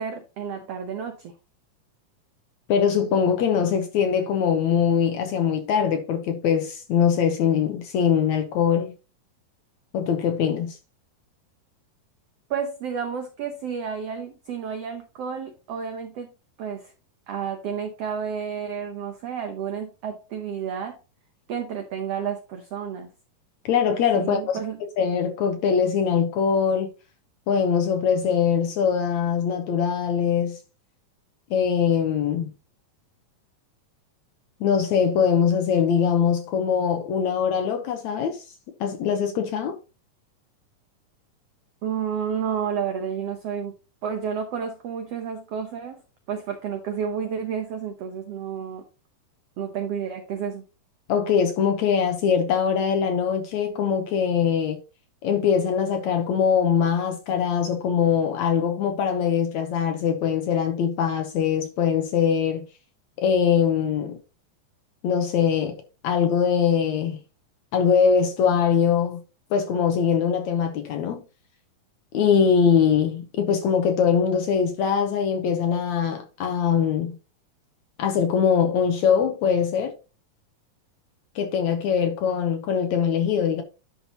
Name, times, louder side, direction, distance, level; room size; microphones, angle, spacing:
voice 1, 0.0-1.3 12.5-16.3 16.6-16.9 17.3-21.0 21.5-23.1 24.1-24.8 41.8-43.7 44.0-46.0 46.3-48.8 49.6-50.6, right 7 dB, 80° right, 1.4 m, -31 dB
voice 2, 2.7-8.9 9.9-10.8 23.7-24.6 25.0-26.9 27.5-30.6 31.5-32.5 34.6-38.4 38.8-39.8 51.1-54.8 55.2-62.7 63.2-64.2 65.0-67.2 67.7-69.2 69.5-71.2 72.1-77.2 78.0-79.9 81.4-83.6, left 7 dB, 70° left, 1.9 m, -22 dB
11.0 x 5.9 x 2.9 m
omnidirectional pair, 4.0 m